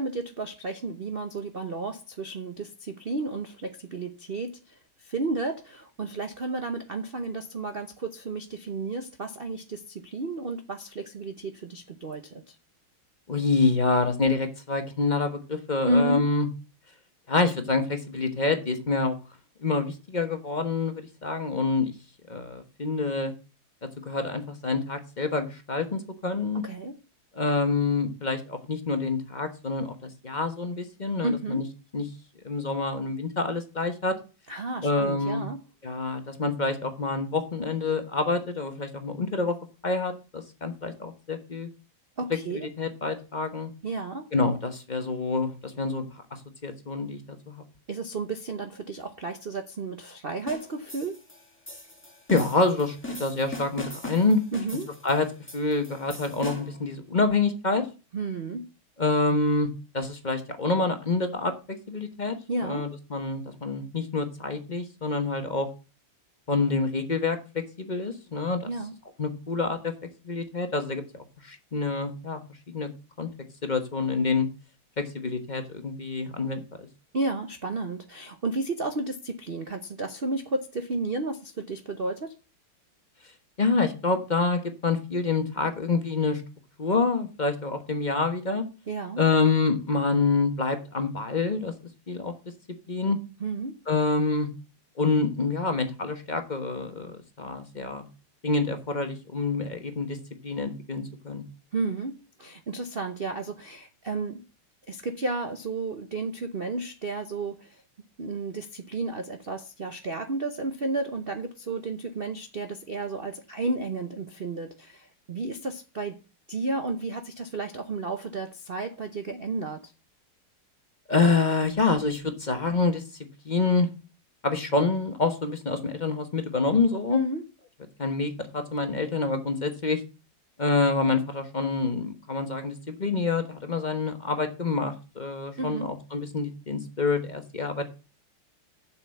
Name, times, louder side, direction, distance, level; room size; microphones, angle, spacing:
voice 1, 0.0-12.5 15.8-16.2 26.5-27.0 31.2-31.6 34.5-35.6 42.2-42.7 43.8-44.3 47.9-51.2 54.5-54.9 58.1-58.6 62.5-62.9 68.7-69.0 77.1-82.3 88.9-89.2 93.4-93.7 101.7-102.1 102.4-104.4 104.9-107.8 108.2-116.2 116.5-119.9 127.1-127.4 135.6-135.9, right 3 dB, 75° right, 0.5 m, -32 dB
voice 2, 13.3-16.5 17.3-19.1 19.6-21.9 22.3-23.3 23.8-26.6 27.3-31.6 31.9-32.1 32.4-34.2 34.8-35.4 35.8-39.6 39.8-41.7 42.8-43.7 44.3-46.0 46.3-47.2 47.5-47.6 52.3-54.4 55.0-55.3 55.5-57.8 59.0-59.7 59.9-62.3 62.6-65.7 66.5-68.7 69.2-69.9 70.2-71.0 71.4-72.4 72.7-72.9 73.2-73.3 73.6-74.5 75.0-76.9 83.6-86.4 86.8-88.6 89.2-91.7 92.1-92.3 92.9-93.2 93.9-94.5 95.0-98.1 98.4-100.2 100.4-101.5 121.1-123.0 123.4-123.9 124.4-127.2 128.0-130.0 130.6-137.9, left 3 dB, 30° left, 0.9 m, -27 dB
sound 1, 50.5-56.8, left 1 dB, 5° left, 1.8 m, -40 dB
7.7 x 6.3 x 7.7 m
omnidirectional pair, 2.4 m